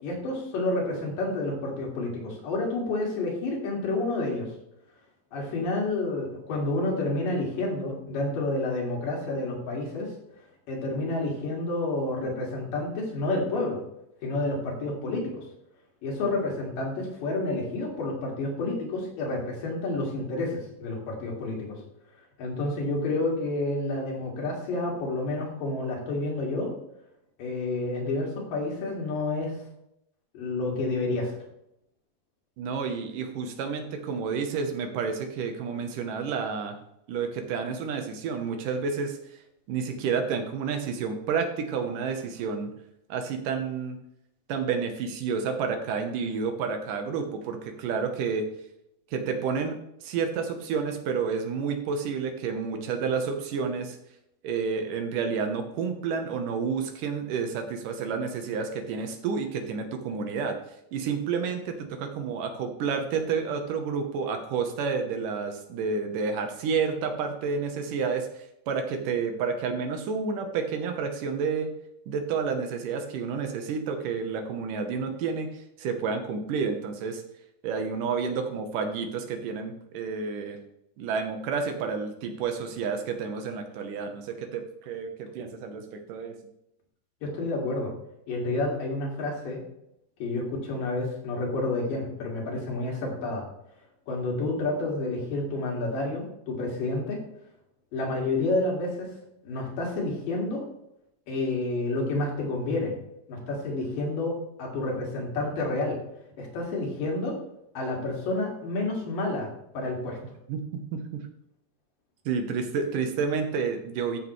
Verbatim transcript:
Y estos son los representantes de los partidos políticos. Ahora tú puedes elegir entre uno de ellos. Al final, cuando uno termina eligiendo dentro de la democracia de los países, eh, termina eligiendo representantes no del pueblo, sino de los partidos políticos. Y esos representantes fueron elegidos por los partidos políticos y representan los intereses de los partidos políticos. Entonces yo creo que la democracia, por lo menos como la estoy viendo yo, eh, en diversos países no es lo que debería ser. No, y, y justamente como dices, me parece que como mencionas, la, lo de que te dan es una decisión. Muchas veces ni siquiera te dan como una decisión práctica o una decisión así tan, tan beneficiosa para cada individuo, para cada grupo, porque claro que, que te ponen ciertas opciones, pero es muy posible que muchas de las opciones eh, en realidad no cumplan o no busquen eh, satisfacer las necesidades que tienes tú y que tiene tu comunidad. Y simplemente te toca como acoplarte a, te, a otro grupo a costa de, de, las, de, de dejar cierta parte de necesidades para que, te, para que al menos una pequeña fracción de, de todas las necesidades que uno necesita o que la comunidad de uno tiene se puedan cumplir. Entonces eh, ahí uno va viendo como fallitos que tienen eh, la democracia para el tipo de sociedades que tenemos en la actualidad. No sé qué, te, qué, qué piensas al respecto de eso. Yo estoy de acuerdo. Y en realidad hay una frase que yo escuché una vez, no recuerdo de quién, pero me parece muy acertada. Cuando tú tratas de elegir tu mandatario, tu presidente, la mayoría de las veces no estás eligiendo eh, lo que más te conviene, no estás eligiendo a tu representante real, estás eligiendo a la persona menos mala para el puesto. Sí, triste, tristemente yo vi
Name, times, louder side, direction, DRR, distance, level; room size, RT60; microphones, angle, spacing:
voice 1, 0.0-4.5 5.3-10.1 10.7-13.8 14.2-15.4 16.0-21.8 22.4-26.7 27.4-29.6 30.3-31.4 87.2-87.9 88.3-89.6 90.2-93.4 94.1-97.2 97.9-99.1 99.4-100.7 101.3-102.9 103.3-106.0 106.4-107.4 107.8-109.5 109.7-110.2, left 2 dB, 75° left, -1 dB, 4.0 m, -29 dB
voice 2, 32.6-36.8 37.1-39.2 39.7-42.7 43.1-44.0 44.5-48.5 49.1-54.0 54.4-60.6 60.9-68.3 68.7-71.7 72.1-75.5 75.8-77.2 77.6-80.6 81.0-86.4 110.5-111.2 112.3-114.2, right 5 dB, 75° right, 6 dB, 2.5 m, -30 dB
13.5 x 6.6 x 3.2 m, 0.79 s
omnidirectional pair, 3.9 m